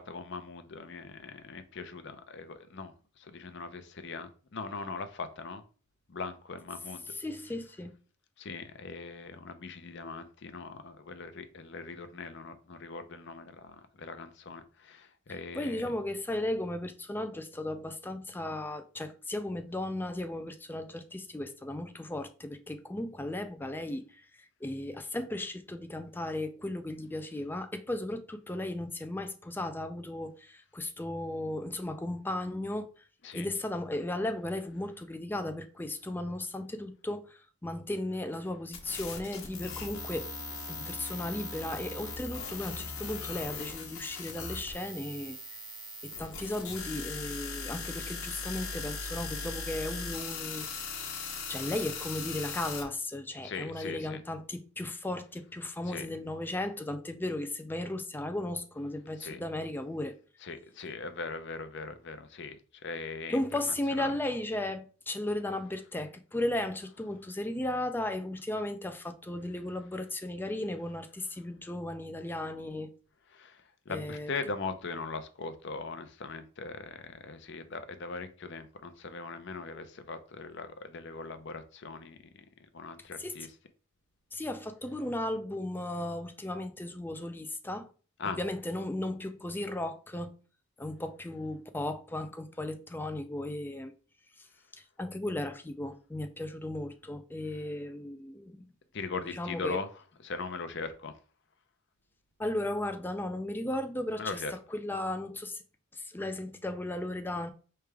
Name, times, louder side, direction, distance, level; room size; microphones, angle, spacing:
voice 1, 0.0-2.9 3.2-5.6 6.1-7.0 8.4-15.8 33.2-33.5 51.7-51.8 53.4-54.2 55.9-56.1 59.2-59.4 60.4-62.6 62.8-63.4 64.0-64.1 73.3-73.6 73.9-82.2 82.7-83.5 88.2-88.4 98.9-99.9 100.2-101.1 104.2-104.5, left 4 dB, 55° left, 0.6 m, -40 dB
voice 2, 7.1-7.9 15.3-24.3 24.6-32.9 33.3-40.3 40.7-45.4 46.0-50.7 51.5-60.1 63.3-72.9 73.9-74.3 83.2-83.4 84.3-87.9 88.2-90.3 90.8-93.9 94.4-94.5 94.7-98.7 99.3-99.8 102.4-105.6 105.9-107.5, left 1 dB, 10° left, 0.4 m, -35 dB
sound 1, 38.7-52.8, left 4 dB, 75° left, 1.0 m, -39 dB
4.7 x 3.4 x 3.3 m
head